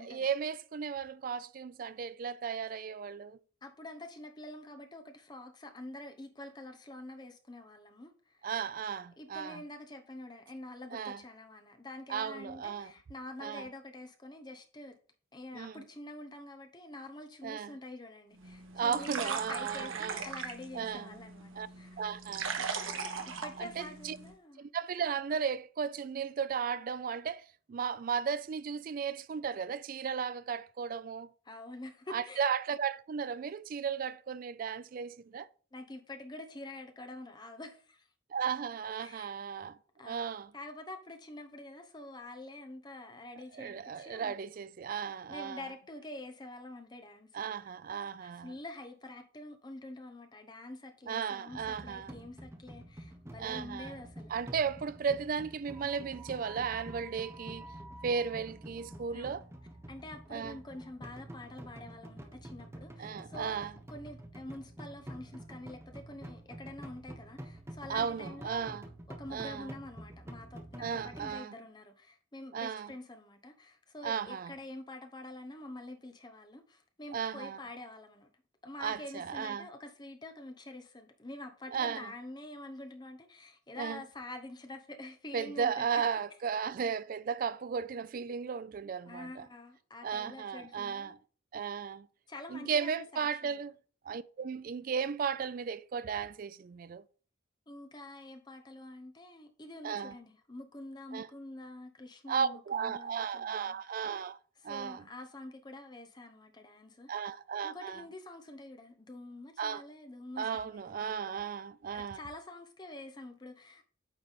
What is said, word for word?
ఏమేసుకునేవాళ్ళు costumes అంటే ఎట్లా తయారయ్యేవాళ్ళు? అప్పుడంతా చిన్న పిల్లలం కాబట్టి ఒకటి ఫ్రాక్స్ అందరూ ఈక్వల్ కలర్స్‌లో అన్నా వేసుకునేవాళ్ళము. ఆ! ఆ! ఇప్పుడు నేను ఆ! ఇందాక చెప్పాను చూడు ఎన్నాళ్ళకి ఆ! గుర్తొచ్చానవా అని. దానికెలా అవును. అంటే ఆ! ఆ! నార్మల్‌గా ఏదో ఒకటేసుకొని జస్ట్ ఏ అప్పుడు హ్మ్. చిన్నగుంటాం కాబట్టి నార్మల్ ఆ! చున్నీస్ ఉంటాయి చూడండి. అవును. చున్నీస్ ఆ! అలా ఆ! పైకేసి అలా రెడీ ఆ! చేసేవాళ్ళనమాట. ఆ! ఆ! ఆహా! ఇప్పటికే అంటే స్టార్ట్ చి చేసినా చిన్న పిల్లలందరూ ఎక్కువ చున్నీలతోటి ఆడడము అంటే మ మదర్స్‌ని చూసి నేర్చుకుంటారు గదా! చీరలాగా కట్టుకోవడము. అవును. అట్లా అట్లా కట్టుకున్నారా మీరు? చీరలు కట్టుకొని డాన్స్‌లేసిండ్రా? నాకిప్పటికి గూడా చీర కట్టుకోవడం రాదు. ఆహా! ఆహా! ఆ! ఆ! కాకపోతే అప్పుడు చిన్నప్పుడు గదా! సో, వాళ్ళే అంతా రెడీ చేపిచ్చి రెడీ చేసి. ఆ! ఆ! మేము డైరెక్ట్ ఊకే ఏసేవాళ్ళం అంతే డాన్స్. ఆహా! ఆహా! Full hyper active ఉంటుంటామనమాట. డాన్స్ అట్లే, ఆ! సాంగ్స్ అట్లే, ఆహా! గేమ్స్ అట్లే భలే ఆహా! ఉండేదసలు. అంటే అప్పుడు ప్రతిదానికి మిమ్మల్నే పిలిచేవాళ్ళా? యాన్యువల్ డేకి, ఫేర్‌వెల్‌కి ఆ! స్కూల్లో? అంటే అప్పుడు ఆ! మేము కొంచెం బాగా పాటలు పాడేవాళ్ళమనమాట చిన్నప్పుడు. ఆ! సో, ఆ! కొన్ని మున్సిపల్‌లో ఫంక్షన్స్ కానీ, లేకపోతే కొన్ని ఎక్కడైనా ఉంటాయి కదా! సో, అలాంటి అవును. టైంలో ఆ! ఒక ఆ! ముగ్గురమున్నామనమాట. మాతో ఆ! నాతో పాటు ఆ! ఇంకా ఇద్దరున్నారు. మేము ఆ! బెస్ట్ ఫ్రెండ్స్ అనమాట. సో, ఆహా! ఎక్కడ ఏం పాట పాడాలన్నా మమ్మల్ని పిలిచేవాళ్ళు. మేము ఆహా! పోయి పాడేవాళ్ళమనమాట. అచ్చా! ఆ! మాకేమిస్తుండంటే ఒక స్వీట్, ఒక మిక్చర్ ఇస్తుండ్రు. మేము అప్పట్లో ఆ! దాన్నే ఏమనుకుంటున్నాం అంటే ఏదో ఆ! సాధించిన ఫీ పెద్ద ఫీలింగ్ ఆ! ఉంటుండే. క అదే పెద్ద కప్పు కొట్టిన ఫీలింగ్‌లో ఉంటుండే ఆ! అన్నమాట. ఆ టైంలో ఆహా! ఆ! అట్లుంటుండే. ఆ! చాలా మంచిగా ఇంకేమేం పాటలు సెలక్షన్‌గా. ఆహ్, ఇంకేం ఇంకేం పాటల మీద ఎక్కువ డాన్స్ ఏసిండ్రు మీరు? ఇంకా ఏ పాటలు అంటే, ఇది ఉంది ఆ! చూడండి. 'ముకుంద ఆ! ముకుంద కృష్ణ అవును. ఆ! ముకుంద ఆ! ఆ! ముకుంద.' ఆ! సో, ఆ! ఆ సాంగ్‌కి కూడా వేశా అనమాట డాన్స్. ఆ! ఇంకోటి ఆహా! హిందీ సాంగ్స్ ఉంటాయి చూడు. 'ధూమ్ ఆ! మచాలే ధూమ్ మచాలే' అవును. ఆ! ఆ! ఆ! అలా చాలా సాంగ్స్‌కే వేశాం. ఇప్పుడు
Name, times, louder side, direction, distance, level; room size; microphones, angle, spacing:
voice 1, 0.0-3.4 8.4-9.6 10.9-11.2 12.1-12.9 13.4-13.7 15.5-15.8 17.4-17.7 18.7-20.2 20.7-21.2 21.5-21.7 22.0-22.6 23.6-24.2 24.6-31.3 32.1-35.5 38.3-40.5 43.5-45.7 47.3-48.5 51.1-52.1 53.4-54.0 54.3-57.7 58.0-59.4 60.3-60.6 63.0-63.7 67.9-68.8 69.3-69.7 70.8-71.5 72.5-72.9 74.0-74.5 77.1-77.6 78.8-79.7 81.7-82.1 83.8-84.0 85.3-89.5 90.0-91.2 91.5-92.1 92.5-93.7 94.1-97.0 99.8-100.1 101.1-101.3 102.3-104.4 104.6-105.1 107.1-108.0 109.6-109.8 110.4-112.2, right 6 dB, 45° right, 0.3 m, -35 dB
voice 2, 3.6-8.4 9.2-15.0 15.3-22.0 22.6-23.0 23.3-24.6 31.4-32.4 35.7-38.1 39.0-39.3 40.0-40.2 40.5-44.4 45.3-47.3 48.2-54.3 59.1-59.4 59.9-68.8 69.1-78.3 78.6-86.0 89.1-91.1 92.3-93.6 97.7-103.8 104.6-107.1 107.6-111.1 111.9-113.8, left 2 dB, 20° left, 0.8 m, -47 dB
sound 1, 18.4-24.3, right 5 dB, 80° right, 0.9 m, -39 dB
sound 2, 51.5-71.4, right 1 dB, 15° right, 0.7 m, -48 dB
8.8 x 3.3 x 4.1 m
head